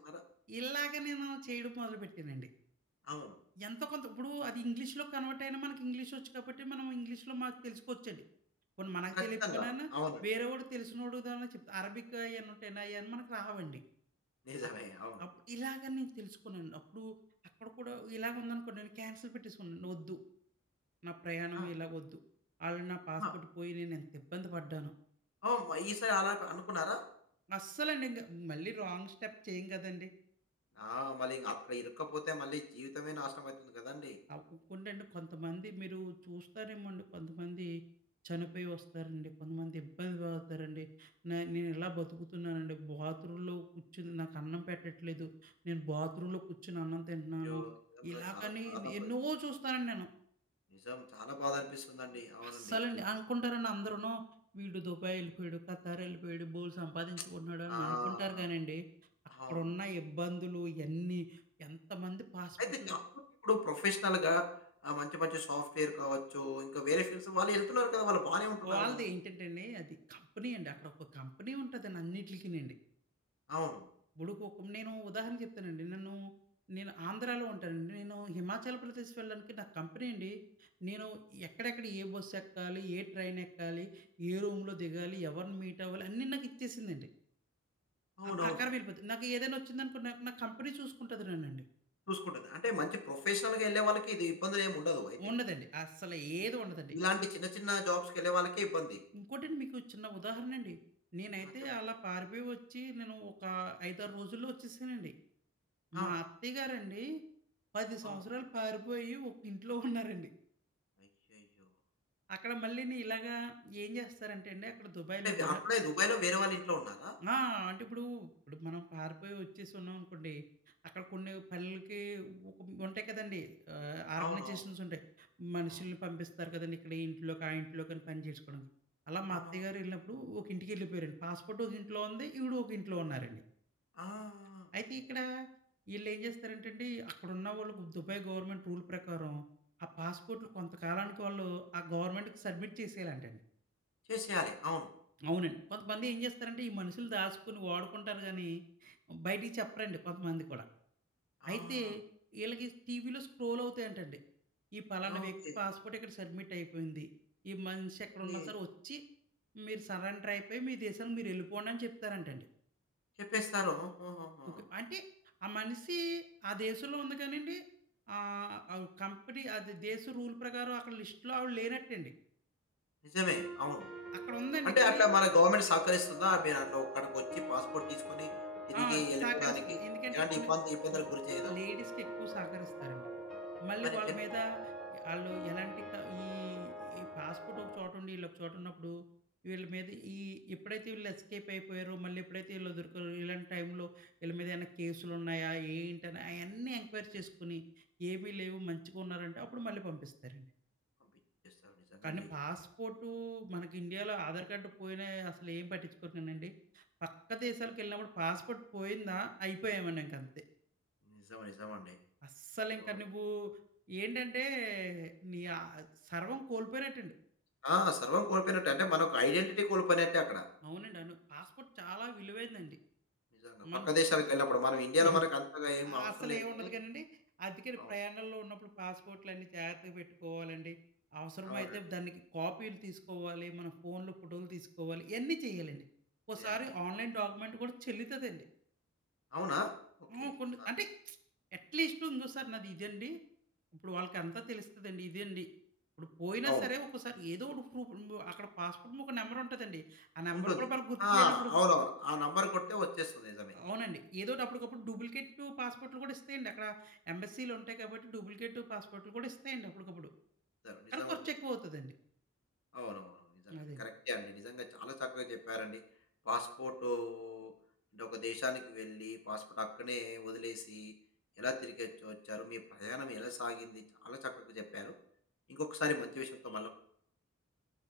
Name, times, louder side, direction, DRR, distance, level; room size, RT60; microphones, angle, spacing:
voice 1, 0.5-2.5 3.6-8.2 8.8-9.9 10.2-13.8 14.6-14.7 15.2-17.1 17.6-20.2 21.0-22.2 22.6-24.9 27.5-30.1 34.3-34.4 34.7-37.8 38.2-43.6 43.9-47.6 48.0-50.1 52.4-54.2 54.5-58.8 59.5-62.9 68.6-72.7 74.2-76.3 76.7-87.1 88.2-91.6 95.2-97.0 99.1-100.8 101.1-105.1 105.9-107.2 107.7-110.3 112.3-115.6 117.2-120.4 120.9-128.7 129.1-133.4 134.7-135.5 135.9-139.4 139.8-143.4 145.2-150.6 151.5-152.0 152.3-154.2 154.7-157.1 157.4-159.0 159.5-162.4 164.5-165.0 165.4-167.6 168.1-172.1 174.3-175.0 178.7-180.5 180.9-183.1 183.6-189.0 189.4-197.6 198.0-200.4 202.0-210.3 212.2-213.5 213.9-217.1 220.6-222.8 223.6-224.2 225.0-225.2 225.8-227.1 227.4-230.8 231.1-235.8 236.3-238.4 240.1-241.2 241.5-243.2 243.8-245.5 246.0-251.5 253.5-260.1 260.9-261.9 263.5-263.8, right 2 dB, 45° right, 8 dB, 1.2 m, -41 dB
voice 2, 9.2-10.2 14.5-15.2 21.5-21.7 23.2-23.3 25.4-27.0 30.8-34.2 47.4-48.8 50.8-52.7 57.7-58.4 59.3-59.6 62.6-63.0 63.4-64.5 64.8-69.0 73.5-73.9 88.2-88.6 92.1-95.2 96.9-99.0 105.9-106.1 111.3-111.4 115.2-117.2 124.2-124.6 129.3-129.6 134.0-134.7 144.1-144.9 151.4-151.9 155.1-155.6 158.2-158.5 163.2-164.7 173.1-173.9 174.6-178.3 178.7-179.8 180.1-181.5 183.8-184.2 201.6-202.3 211.1-212.0 217.6-220.5 223.4-226.7 227.8-227.9 231.5-231.8 236.4-236.5 239.3-239.7 240.6-240.7 246.4-246.6 250.3-250.6 251.0-253.5 260.6-261.2 262.7-265.8 266.2-267.5 267.9-270.9 271.4-274.9 275.5-276.7, left 3 dB, 80° left, 6 dB, 1.6 m, -35 dB
sound 1, 173.3-187.8, equal, ahead, 1.8 m, -44 dB
13.0 x 12.0 x 4.2 m, 0.64 s
head